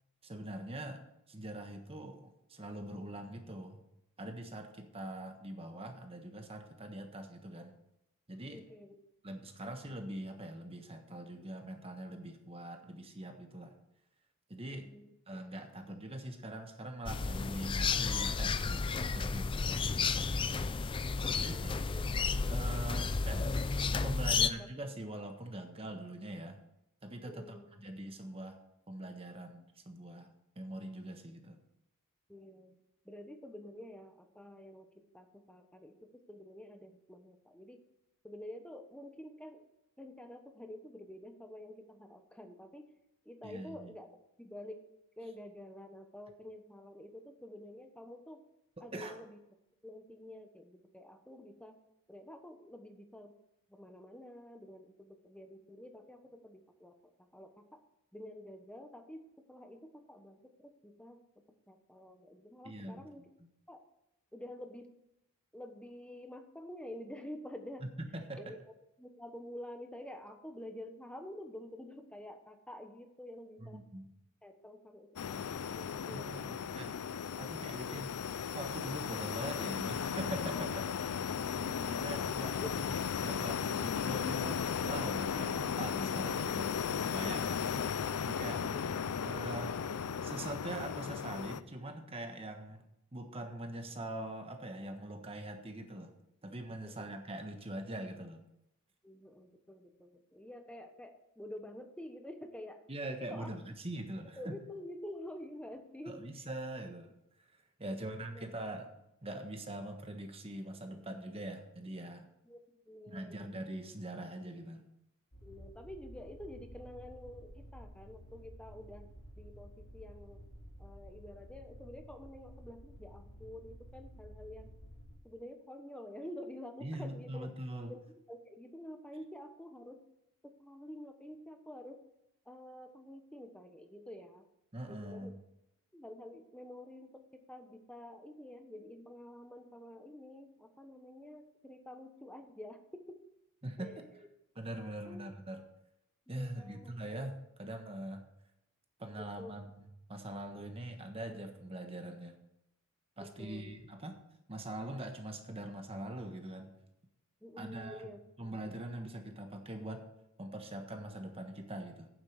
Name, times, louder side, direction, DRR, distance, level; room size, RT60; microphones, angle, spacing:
voice 1, 0.2-1.0 1.3-3.8 4.2-7.7 8.3-8.6 9.2-13.8 14.5-14.9 15.3-18.9 19.1-20.6 21.4-21.8 22.5-23.6 24.0-26.6 27.0-28.6 28.9-30.3 30.6-31.6 43.4-43.9 48.8-49.2 62.6-63.0 63.4-63.5 68.0-68.5 73.6-74.1 76.1-77.0 77.4-78.1 78.5-81.1 81.6-87.9 88.3-88.6 89.2-89.8 90.2-92.8 93.1-96.1 96.4-98.4 102.9-104.6 106.1-107.1 107.8-108.9 109.2-112.3 113.1-114.8 126.8-127.9 134.7-135.3 143.6-143.9 144.5-145.6 146.3-148.3 149.0-152.4 153.2-154.1 154.5-156.7 157.6-158.1 158.4-160.0 160.4-162.1, right 1 dB, 25° right, 5 dB, 1.3 m, -43 dB
voice 2, 8.5-9.0 14.7-15.1 21.4-22.0 22.9-23.0 24.2-24.7 27.3-27.7 32.3-32.8 33.0-37.8 38.2-39.6 40.0-42.8 43.2-44.1 44.4-44.8 45.2-48.4 48.8-49.4 49.8-51.7 52.1-53.3 53.7-56.9 57.2-57.8 58.1-61.2 61.7-63.2 63.7-63.8 64.3-64.9 65.5-67.8 68.4-68.6 69.0-73.8 74.4-76.7 77.9-78.0 82.6-82.9 96.8-97.1 99.0-102.8 103.3-103.5 104.4-106.2 107.8-108.4 112.4-112.6 112.9-113.4 115.4-119.1 119.4-120.4 120.8-124.7 125.2-127.5 127.9-130.0 130.4-132.0 132.5-134.4 134.9-135.3 135.9-143.2 143.8-144.3 145.1-145.2 146.3-146.9 149.2-149.5 153.2-153.7 157.4-158.2, left 1 dB, 5° left, 5 dB, 1.1 m, -49 dB
sound 1, 17.1-24.5, left 4 dB, 25° left, 0.4 m, -32 dB
sound 2, 75.2-91.6, left 7 dB, 90° left, 0.5 m, -36 dB
sound 3, 115.3-125.2, equal, 65° left, 3.7 m, -52 dB
9.2 x 7.5 x 6.5 m, 0.85 s
head